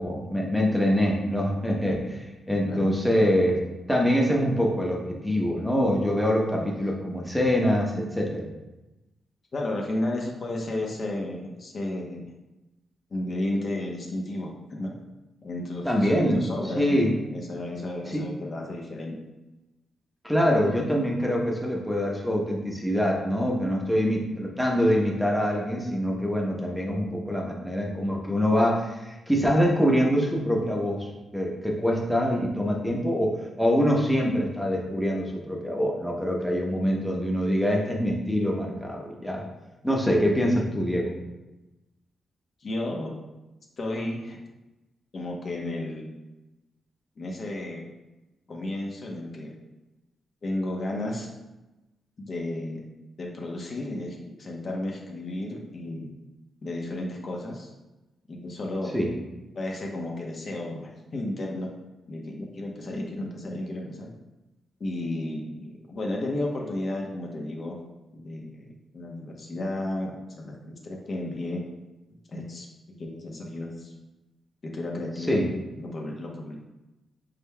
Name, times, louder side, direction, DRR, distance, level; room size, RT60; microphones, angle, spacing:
voice 1, 0.0-3.6 3.9-8.5 15.8-16.4 16.8-17.1 18.1-18.3 20.2-31.1 31.3-39.5 39.8-41.1 58.9-59.1 75.3-75.5, equal, ahead, -2 dB, 0.7 m, -24 dB
voice 2, 9.5-12.3 13.1-14.9 15.4-17.0 17.3-19.1 42.6-43.1 43.8-44.4 45.1-46.0 47.2-47.8 48.5-49.5 50.4-51.3 52.2-52.8 53.2-56.1 56.6-57.7 58.3-58.9 59.5-61.7 62.1-64.1 64.8-67.8 68.1-68.7 68.9-71.6 72.3-72.7 73.0-73.9 74.6-75.4 75.8-76.6, left 1 dB, 50° left, -1 dB, 0.8 m, -33 dB
5.0 x 3.4 x 2.2 m, 1.0 s
cardioid pair, 75°, 0 cm